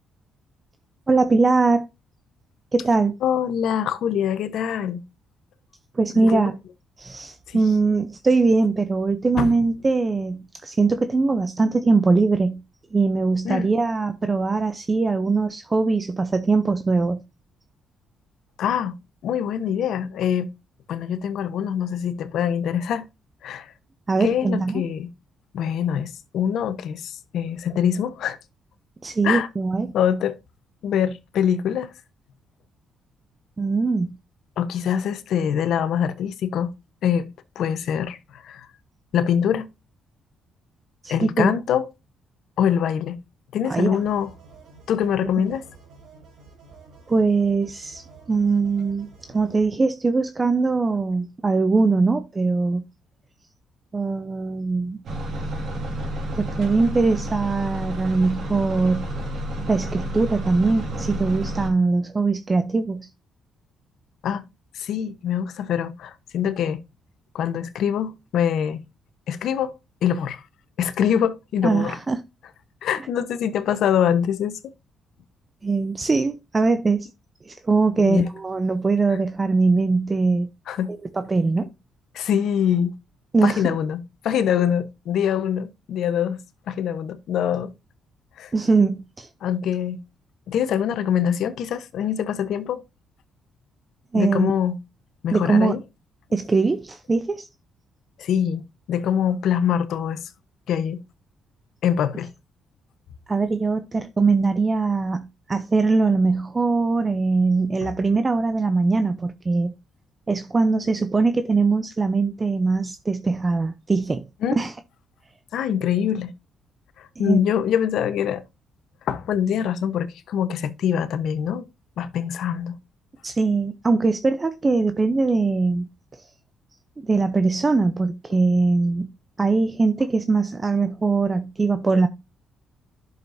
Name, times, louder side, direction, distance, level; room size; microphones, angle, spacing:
voice 1, 1.1-1.9 2.7-3.2 5.9-6.6 7.0-12.6 12.9-17.2 24.1-24.8 29.0-29.9 33.6-34.1 41.0-41.5 43.6-44.0 45.2-45.3 47.1-52.8 53.9-55.0 56.3-59.1 59.7-63.1 71.6-72.2 75.6-77.1 77.5-80.5 80.9-81.7 83.3-83.6 88.5-89.3 94.1-94.5 95.3-95.8 96.3-97.5 103.3-109.7 110.3-114.3 114.5-114.7 117.2-117.4 123.2-125.9 127.0-129.1 129.4-132.1, right 3 dB, 25° right, 0.7 m, -21 dB
voice 2, 3.2-5.0 6.1-6.5 7.5-7.6 9.4-9.5 13.4-13.7 18.6-19.0 19.2-20.5 20.9-23.1 23.4-23.7 24.2-25.1 25.5-28.4 29.2-29.5 29.9-30.3 30.8-31.9 34.6-36.7 37.0-37.3 37.5-38.7 39.1-39.7 41.1-41.8 42.6-43.2 43.5-44.3 44.9-45.6 64.2-64.4 64.7-66.8 67.3-68.8 69.3-69.7 70.0-70.4 70.8-72.0 72.8-74.6 78.0-78.3 80.7-80.9 82.1-82.9 83.4-86.4 86.7-87.7 88.4-88.5 89.4-90.0 90.5-92.8 94.1-94.8 95.2-95.8 98.2-100.3 100.7-101.0 101.8-102.3 114.4-114.6 115.5-116.3 117.0-118.4 119.1-121.6 122.0-122.8, left 9 dB, 75° left, 1.1 m, -24 dB
sound 1, 44.0-49.7, right 4 dB, 80° right, 5.8 m, -49 dB
sound 2, 55.0-61.7, equal, 65° right, 3.7 m, -30 dB
11.0 x 6.8 x 2.7 m
cardioid pair, 90°, 0 cm